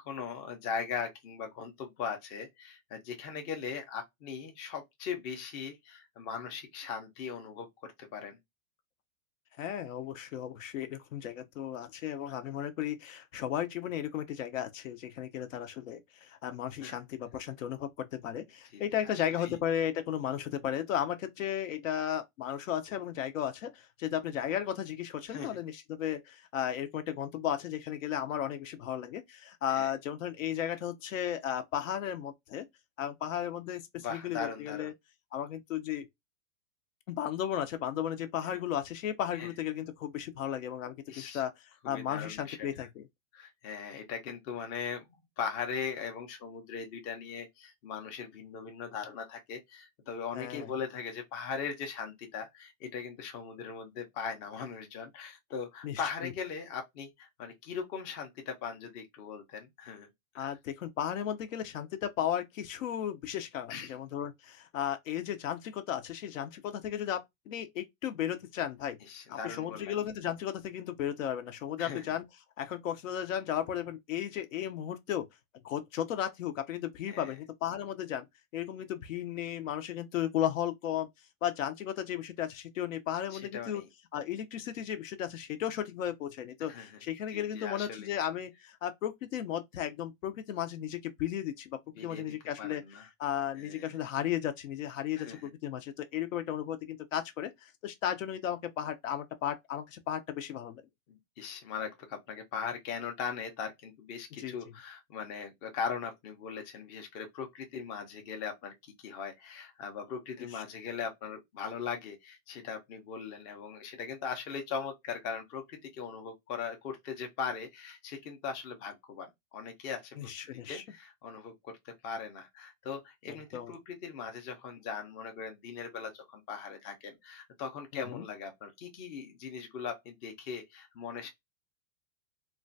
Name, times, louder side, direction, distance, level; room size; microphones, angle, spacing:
voice 1, 0.0-8.4 16.8-17.0 18.7-19.6 25.3-25.6 29.7-29.9 34.0-34.9 38.5-38.6 39.4-39.5 41.1-41.4 41.8-42.9 43.3-60.1 60.3-60.5 63.7-63.9 69.0-69.9 71.8-72.1 77.1-77.3 83.3-83.9 86.7-87.0 87.3-88.1 91.9-93.1 93.6-93.9 95.1-95.5 101.1-120.2 120.7-131.3, left 6 dB, 25° left, 0.5 m, -40 dB
voice 2, 9.6-32.7 33.0-34.9 35.3-36.1 37.1-43.1 50.3-50.7 55.8-56.3 60.4-69.0 69.3-72.2 72.6-75.3 75.6-78.2 78.5-81.1 81.4-83.8 84.1-92.8 93.2-100.8 104.4-104.5 110.5-110.6 120.2-120.8 123.3-123.7 127.9-128.2, left 10 dB, 70° left, 0.6 m, -35 dB
3.0 x 2.2 x 2.6 m
hypercardioid pair, 140°, 41 cm